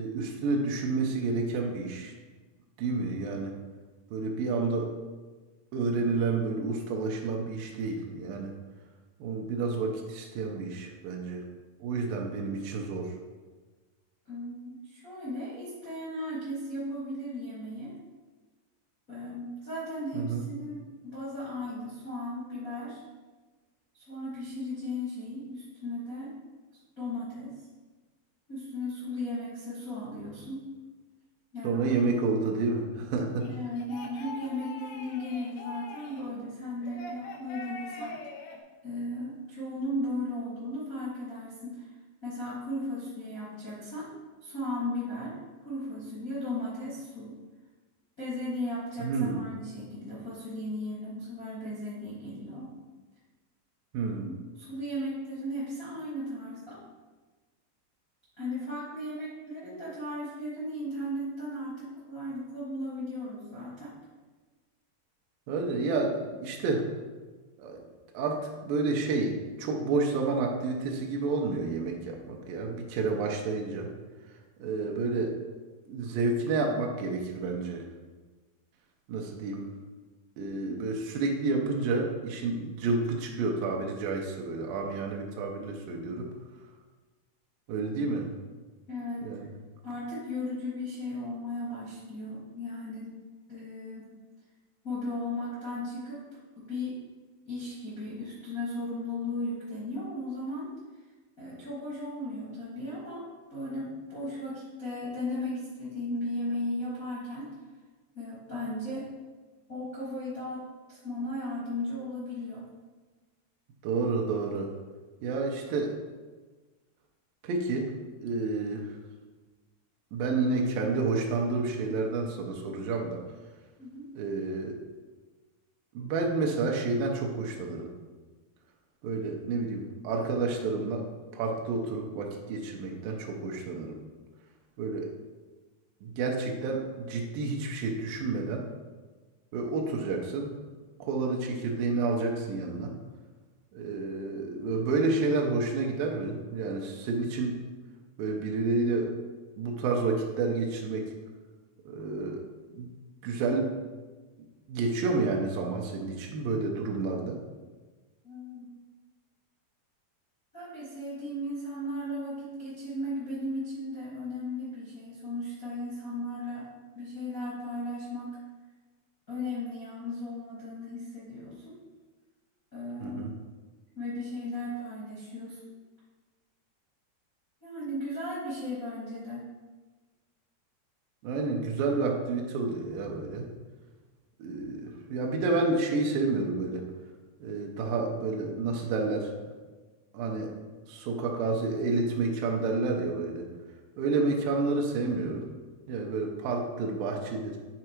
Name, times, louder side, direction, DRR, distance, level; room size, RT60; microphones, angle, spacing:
voice 1, 0.0-2.1 2.8-3.5 4.1-4.9 5.7-8.5 9.2-11.4 11.8-13.2 20.1-20.5 31.6-33.5 49.0-49.4 53.9-54.3 65.5-66.9 67.6-67.9 68.1-73.9 74.6-75.3 75.9-77.8 79.1-79.7 80.4-86.3 87.7-88.3 89.2-89.5 113.8-114.7 115.2-116.0 117.4-117.9 118.2-119.0 120.1-123.2 124.2-124.8 125.9-127.9 129.0-131.1 131.3-134.0 134.8-135.1 136.0-138.7 139.5-140.6 141.0-142.9 143.7-147.6 148.2-149.1 149.6-151.1 151.9-152.4 152.7-152.9 153.2-153.7 154.7-157.4 173.0-173.3 181.2-183.5 184.4-186.9 187.4-189.3 190.1-190.5 190.8-193.5 194.0-195.5 195.9-197.6, right 3 dB, 80° right, 1 dB, 2.0 m, -30 dB
voice 2, 14.3-17.9 19.1-23.0 23.9-26.3 27.0-27.5 28.5-30.6 31.5-31.8 33.5-38.1 38.8-41.9 42.2-44.1 44.4-47.3 48.2-52.7 54.2-56.8 58.4-63.9 88.9-89.2 89.8-93.1 93.5-94.1 94.8-96.2 96.6-96.9 97.4-100.7 101.4-103.2 103.5-107.5 108.1-109.1 109.7-110.6 110.9-112.6 123.8-124.1 158.2-158.7 160.5-166.6 166.9-168.3 169.3-171.8 172.7-173.2 173.9-175.6 177.6-179.4, left 1 dB, 70° left, -9 dB, 0.8 m, -36 dB
sound 1, 33.4-36.3 36.8-38.6, left 2 dB, 90° left, 2.8 m, -42 dB
8.9 x 3.6 x 4.4 m, 1.3 s
omnidirectional pair, 4.8 m